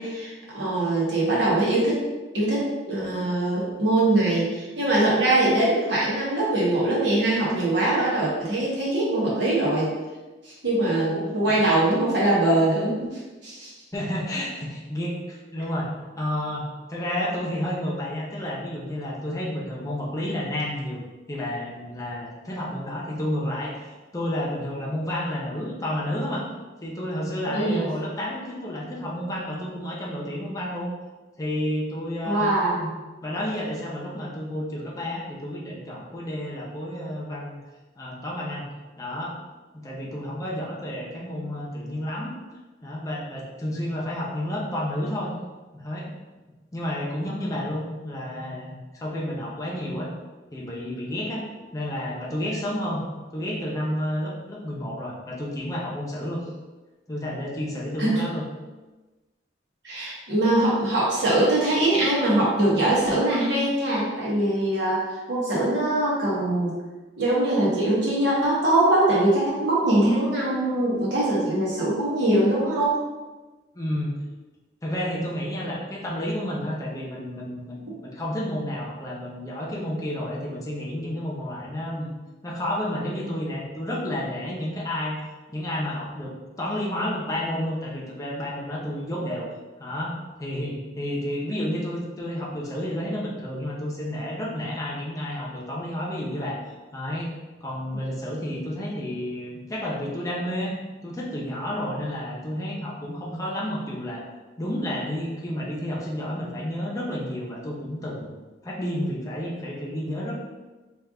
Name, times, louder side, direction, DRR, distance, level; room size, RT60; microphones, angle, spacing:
voice 1, 0.0-2.0 2.3-9.9 10.5-13.7 27.5-27.9 32.2-32.8 58.0-58.2 59.8-66.7 67.2-73.0, right 1 dB, 75° right, -6 dB, 1.2 m, -22 dB
voice 2, 13.9-23.8 24.1-26.4 26.8-30.9 31.4-32.9 33.2-37.6 38.0-38.7 39.0-39.4 39.7-42.4 42.8-45.3 45.7-46.1 46.7-50.1 50.5-51.4 51.7-53.0 53.3-56.4 57.1-58.4 73.7-74.1 74.8-82.2 82.4-85.2 85.5-89.5 89.8-90.1 90.4-96.6 96.9-97.3 97.6-100.7 101.0-104.2 104.6-108.3 108.6-110.3, left 1 dB, 20° left, -4 dB, 0.7 m, -30 dB
3.3 x 2.5 x 3.7 m, 1.2 s
head